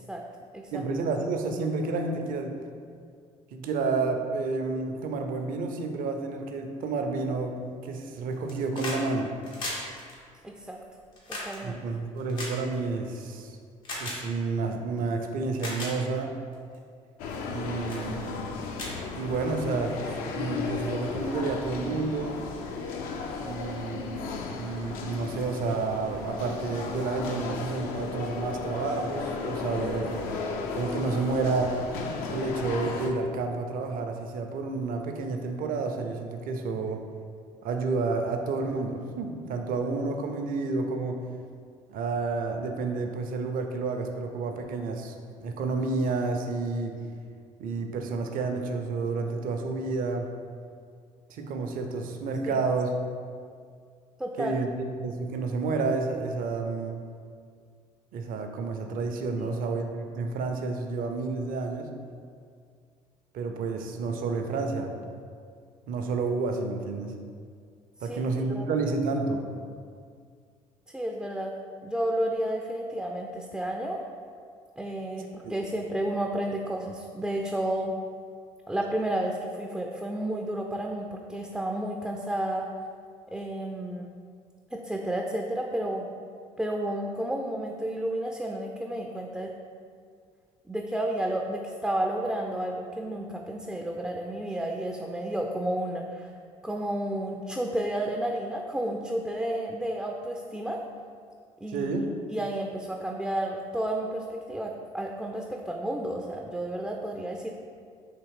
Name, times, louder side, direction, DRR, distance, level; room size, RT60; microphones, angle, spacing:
voice 1, 0.7-2.5 3.5-9.3 11.6-13.6 14.0-16.4 17.5-18.4 19.1-22.4 23.3-30.3 30.7-31.8 32.3-37.0 37.6-41.2 41.9-47.0 47.6-50.3 51.3-53.0 54.4-57.0 58.1-61.9 63.3-64.9 65.9-67.1 68.0-69.4 101.7-102.1, right 3 dB, 55° right, 4 dB, 0.6 m, -30 dB
sound 1, 8.3-9.0 9.3-13.2 13.8-14.2 15.0-15.1 15.5-15.9 16.5-16.8 17.3-17.6 17.9-18.0 18.4-18.5 18.7-19.7 20.8-20.9, left 1 dB, 85° left, 1.0 m, -37 dB
voice 2, 10.4-10.8 11.3-11.8 52.5-52.6 54.2-54.6 59.4-59.5 68.1-68.2 68.6-68.7 70.9-71.5 71.8-74.0 74.8-77.9 78.7-82.7 83.3-84.1 84.7-86.1 86.6-89.5 90.7-96.3 96.6-100.8 101.6-101.9 102.3-107.5, right 1 dB, 5° right, 0 dB, 0.4 m, -31 dB
Museum Ambience, 17.2-33.1, left 4 dB, 65° left, 0.5 m, -35 dB
3.7 x 3.0 x 4.6 m, 2.1 s
hypercardioid pair, 55°, 17 cm